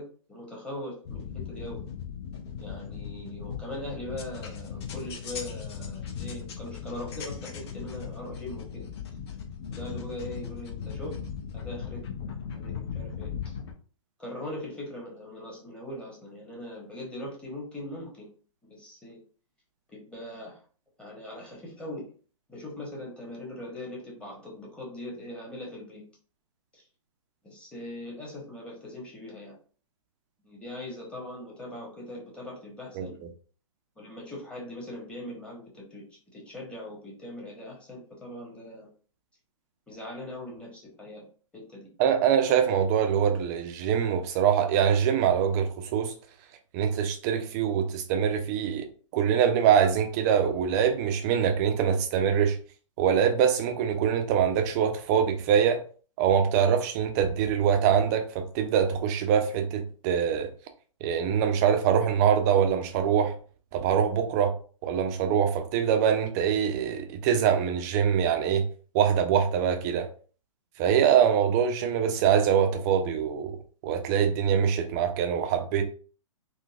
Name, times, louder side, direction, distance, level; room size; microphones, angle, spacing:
voice 1, 0.0-1.8 2.6-8.9 9.7-11.2 11.5-12.0 12.5-13.6 14.2-18.3 18.6-19.2 19.9-20.6 21.0-22.1 22.5-26.0 26.7-26.8 27.4-29.5 30.4-33.2 34.0-36.0 36.3-38.9 39.9-41.2 41.5-41.9, left 1 dB, 5° left, 1.1 m, -40 dB
sound 1, 1.0-13.7, left 7 dB, 50° left, 0.7 m, -38 dB
voice 2, 42.0-46.1 46.7-48.9 49.1-52.6 53.0-55.8 56.2-60.5 61.0-63.3 63.7-64.5 64.8-68.7 68.9-70.1 70.8-73.6 73.8-75.8, right 8 dB, 30° right, 0.5 m, -24 dB
3.9 x 2.2 x 2.3 m
hypercardioid pair, 125°, 18 cm